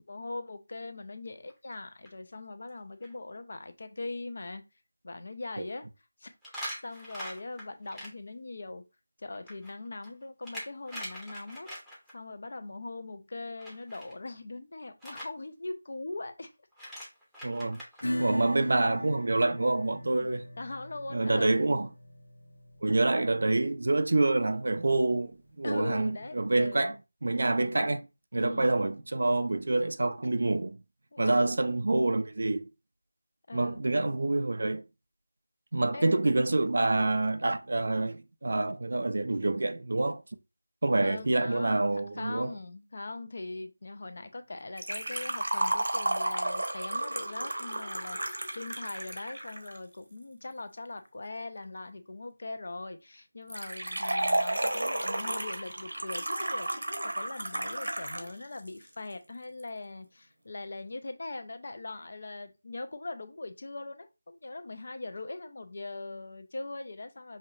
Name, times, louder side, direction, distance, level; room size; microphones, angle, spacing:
voice 1, 0.1-4.7 5.0-5.9 6.2-8.8 9.2-11.7 12.1-16.5 20.2-20.3 20.6-21.8 25.6-26.9 28.3-28.7 31.1-31.6 33.5-33.8 35.9-36.2 41.0-41.8 42.2-67.4, left 2 dB, 50° left, 0.7 m, -41 dB
sound 1, 1.5-1.7 2.1-2.2 2.7-2.8 3.0-3.1 6.4-8.1 9.3-12.1 13.6-14.1 15.0-15.3 16.4-16.5 16.7-18.0, equal, ahead, 0.8 m, -42 dB
voice 2, 17.4-17.8 18.2-20.4 21.1-21.9 22.8-27.0 27.2-28.1 28.3-30.8 31.2-32.7 33.5-34.8 35.7-40.2 40.8-42.5, right 2 dB, 60° right, 0.5 m, -27 dB
Acoustic guitar / Strum, 18.0-25.2, equal, 90° left, 1.1 m, -39 dB
Liquid, 44.8-49.8 53.5-58.3 58.6-58.7 59.6-59.7, right 1 dB, 80° right, 1.0 m, -32 dB
5.3 x 2.9 x 2.5 m
figure-of-eight pair, 170°, 0 cm